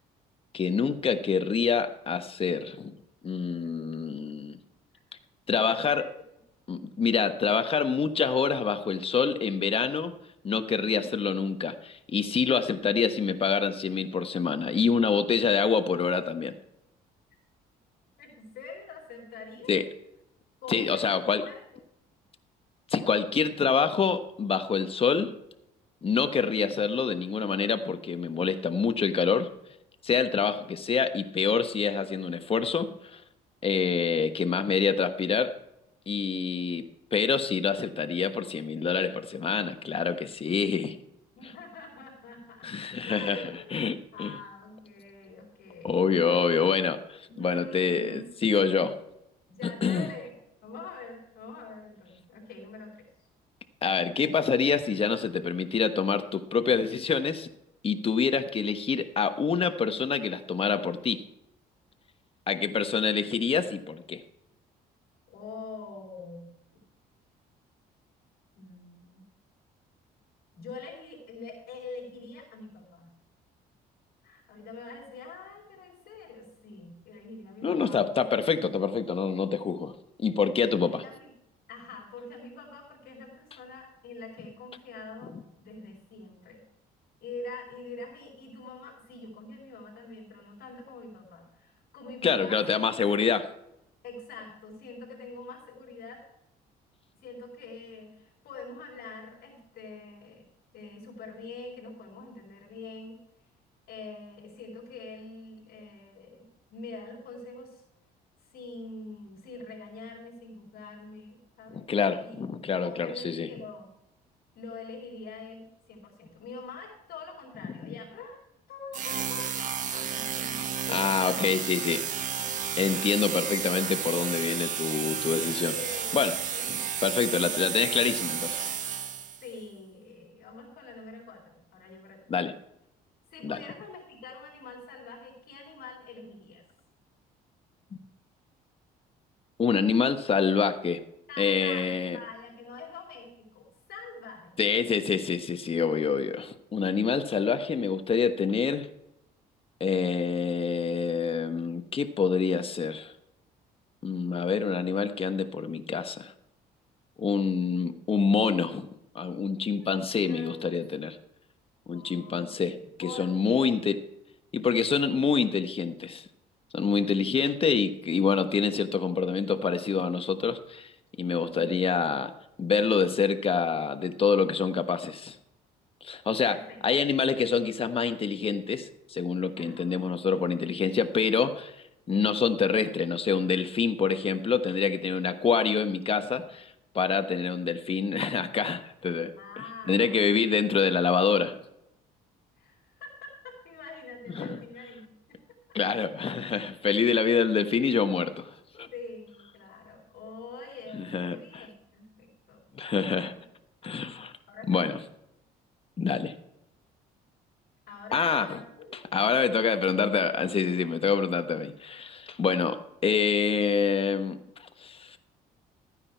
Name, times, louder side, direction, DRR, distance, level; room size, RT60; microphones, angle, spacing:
voice 1, 0.5-2.9 3.2-4.6 5.5-6.0 6.7-10.1 10.4-16.5 19.7-19.8 20.7-21.4 22.9-25.3 26.0-29.5 30.0-33.2 33.6-35.5 36.1-36.8 37.1-41.0 42.6-44.3 45.8-48.9 49.6-50.1 53.8-57.5 57.8-61.2 62.5-64.2 77.6-79.9 80.2-81.0 85.3-85.4 92.2-93.5 111.7-113.5 117.9-118.0 120.9-122.0 122.8-125.7 126.1-126.4 126.7-128.6 132.3-132.5 133.4-133.6 139.6-141.0 141.4-142.2 144.6-148.9 149.8-153.1 154.0-156.3 157.2-158.9 159.1-161.1 161.9-162.7 163.0-164.0 164.5-166.3 166.7-170.9 171.2-172.3 172.6-175.4 176.0-181.7 182.1-189.3 189.9-191.6 194.3-194.6 195.7-198.9 200.9-201.7 202.7-203.3 203.8-204.3 204.7-205.0 206.0-206.3 208.1-208.6 209.1-215.2, left 6 dB, 35° left, 10 dB, 1.2 m, -26 dB
voice 2, 5.6-6.1 10.9-11.4 12.5-12.6 18.2-19.7 20.6-21.6 30.5-30.7 41.3-42.7 43.0-43.7 44.1-46.4 47.3-48.3 49.5-50.3 50.6-53.1 65.3-66.5 68.5-69.2 70.5-73.1 74.2-78.3 80.5-81.3 81.7-86.6 87.2-92.9 94.0-96.2 97.2-100.4 100.7-103.2 103.9-107.8 108.5-111.8 112.2-113.9 114.5-118.4 118.7-121.5 123.5-123.6 125.5-127.0 129.4-131.4 131.7-132.3 133.3-136.6 141.3-144.5 160.3-160.8 161.9-162.7 163.0-163.7 167.0-167.1 171.4-171.9 176.4-176.8 179.6-180.0 182.1-182.3 189.4-190.3 192.6-195.4 198.9-202.6 203.1-203.4 204.5-205.0 207.9-209.1 209.4-209.8, left 3 dB, 65° left, -3 dB, 4.2 m, -44 dB
sound 1, 118.9-129.5, right 8 dB, 50° right, 1.3 m, -32 dB
13.5 x 9.7 x 4.6 m, 0.83 s
cardioid pair, 110°, 17 cm